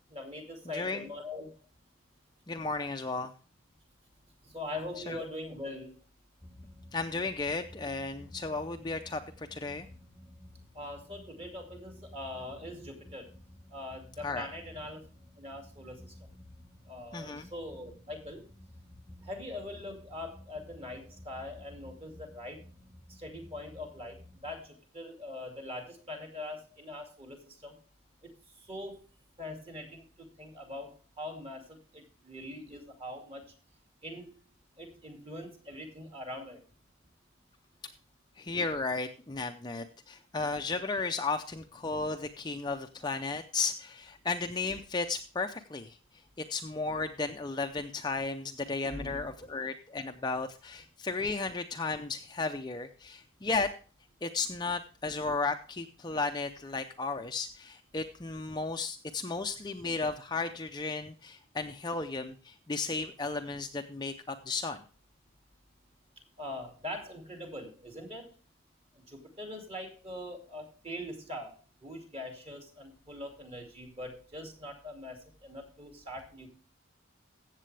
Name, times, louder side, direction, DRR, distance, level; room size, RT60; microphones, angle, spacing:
voice 1, 0.1-1.5 4.4-5.9 10.7-13.3 13.7-15.1 15.4-16.1 16.9-18.5 19.2-22.6 23.1-24.2 24.4-27.7 28.2-28.3 28.7-29.0 29.4-33.5 34.0-34.3 34.8-36.6 48.9-49.3 66.4-68.3 69.1-71.5 71.8-76.5, left 1 dB, 30° right, 3 dB, 2.3 m, -42 dB
voice 2, 0.7-1.1 2.5-3.3 5.1-5.2 6.9-9.9 14.2-14.5 17.1-17.5 38.4-46.0 46.5-53.7 54.2-64.8, left 3 dB, 20° left, 6 dB, 0.5 m, -34 dB
sound 1, 6.4-24.6, left 1 dB, ahead, 1.1 m, -53 dB
15.0 x 7.5 x 3.3 m, 0.36 s
head